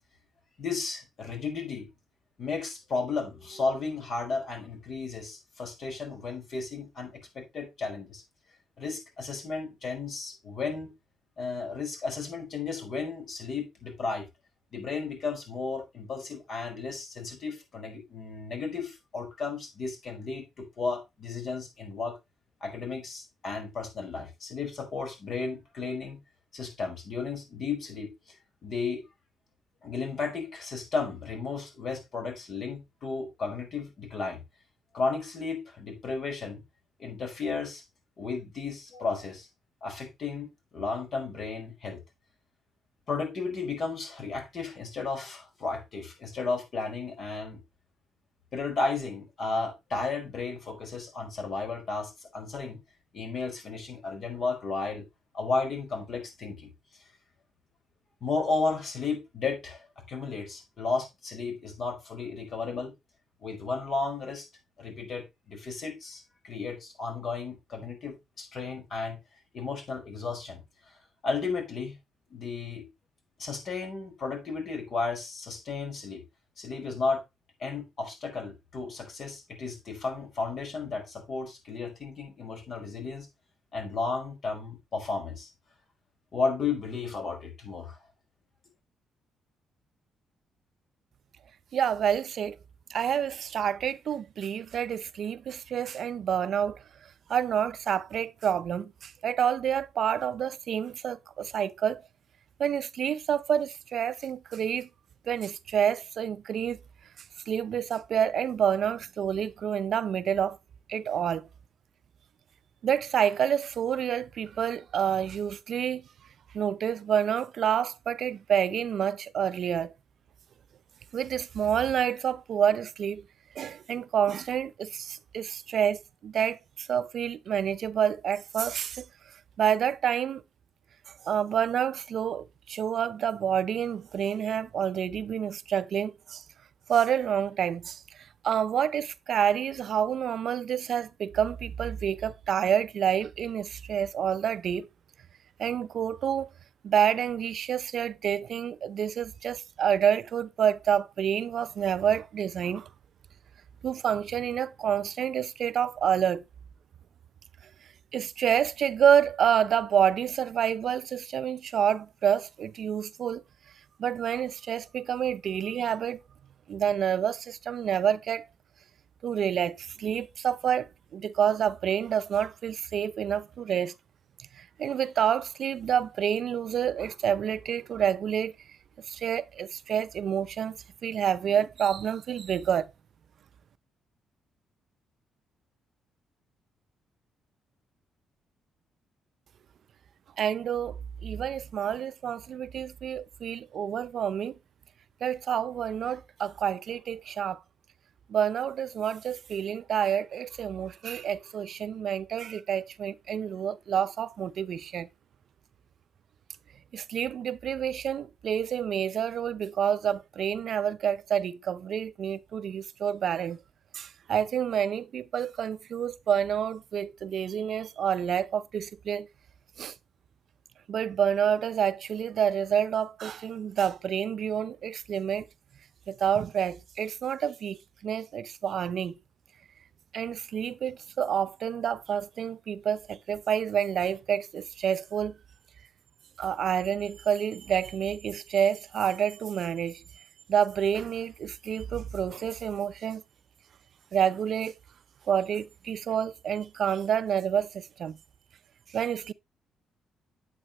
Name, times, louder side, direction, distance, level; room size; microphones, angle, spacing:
voice 1, 0.6-1.9 2.4-8.2 8.8-10.9 11.4-14.3 14.7-22.2 22.6-26.2 26.5-28.4 28.6-29.0 29.8-34.4 34.9-36.6 37.0-37.8 38.2-39.5 39.8-42.0 43.1-47.6 48.5-52.8 53.1-55.0 55.3-56.7 58.2-62.9 63.4-64.5 64.8-69.2 69.5-70.6 71.2-72.0 72.3-72.9 73.4-76.2 76.6-77.2 77.6-83.3 83.7-85.5 86.3-88.0, left 4 dB, 55° left, 4.8 m, -33 dB
voice 2, 91.7-92.6 92.9-96.8 97.3-102.0 102.6-104.9 105.3-106.8 107.5-110.6 110.9-111.5 112.8-116.0 116.5-119.9 121.1-123.2 123.6-129.1 129.6-130.4 131.2-136.4 136.9-138.0 138.4-144.9 145.6-146.5 146.8-152.9 153.8-156.4 158.1-163.4 164.0-166.2 166.7-168.5 169.2-173.9 174.5-178.5 179.1-182.9 190.4-194.5 195.2-197.6 198.3-205.1 206.9-213.6 213.9-219.3 219.8-219.9 220.9-225.5 226.1-229.1 230.1-235.4 236.4-240.2 240.5-243.2 244.1-244.7 245.3-248.2 248.9-249.3, right 8 dB, 60° right, 0.5 m, -28 dB
8.9 x 8.9 x 3.0 m
cardioid pair, 90°, 0 cm